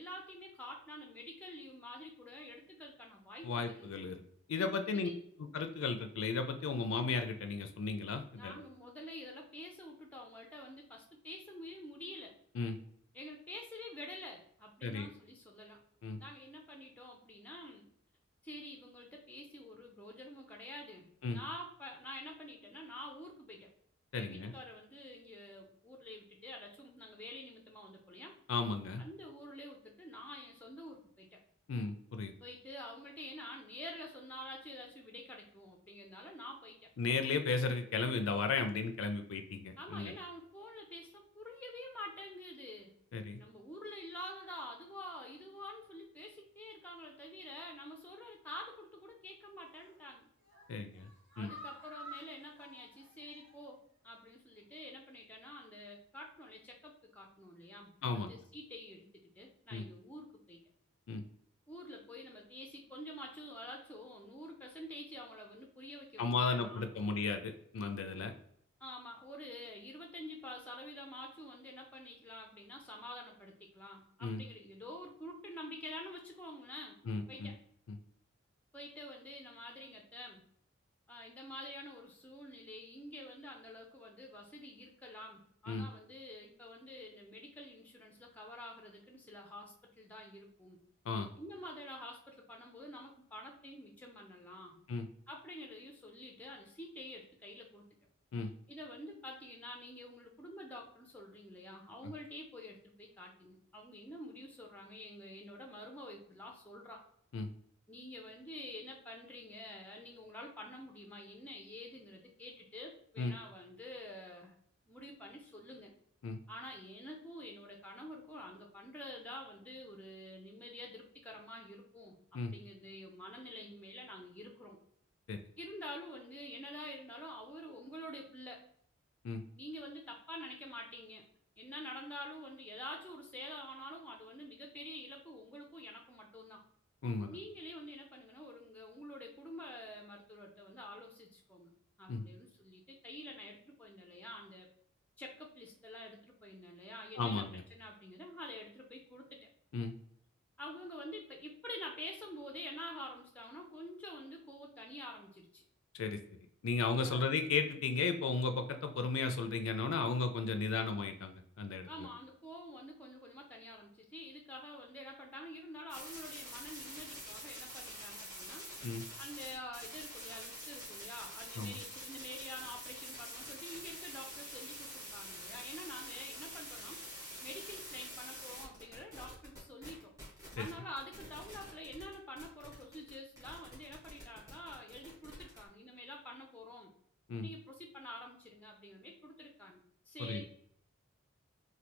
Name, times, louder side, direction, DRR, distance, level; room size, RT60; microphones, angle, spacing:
voice 1, 0.0-3.9 4.9-5.2 8.3-12.4 13.1-15.8 16.2-17.9 18.4-23.7 24.1-28.4 29.0-31.4 32.4-36.9 39.8-42.9 43.2-50.3 51.4-60.6 61.7-67.1 68.8-77.0 77.3-77.6 78.7-80.4 81.1-90.8 91.4-94.8 95.3-97.8 98.7-107.0 107.9-114.5 114.9-115.9 116.5-124.8 125.6-128.6 129.6-131.2 131.6-136.6 137.3-141.7 142.0-144.7 145.2-149.5 150.6-155.6 157.0-157.2 161.9-168.7 169.2-177.0 177.4-180.1 180.6-186.9 187.4-190.4, left 1 dB, 10° left, 1 dB, 0.5 m, -48 dB
voice 2, 3.4-4.2 4.5-5.1 5.5-8.6 12.5-12.8 14.8-15.1 16.0-16.2 21.2-21.4 24.1-24.5 28.5-29.0 31.7-32.3 37.0-40.1 43.1-43.4 50.7-51.1 51.4-51.5 58.0-58.3 59.7-59.8 61.1-61.2 66.2-68.3 74.2-74.4 77.0-77.5 85.7-85.9 91.1-91.3 94.9-95.1 98.3-98.5 102.0-102.1 107.3-107.5 113.2-113.4 116.2-116.4 122.3-122.5 125.3-125.4 129.2-129.4 137.0-137.4 142.1-142.2 147.2-147.6 149.7-149.9 155.9-156.2 156.6-162.1 168.8-169.0 171.6-171.8 180.6-180.7 187.3-187.5 190.2-190.4, left 4 dB, 90° left, 8 dB, 0.4 m, -35 dB
sound 1, 49.6-50.0 50.4-53.8 54.1-54.2 54.6-54.7, equal, 60° right, 1.2 m, -53 dB
sound 2, 165.9-180.7 181.0-185.6, equal, 15° right, 1.1 m, -47 dB
3.2 x 2.2 x 2.9 m, 0.67 s
head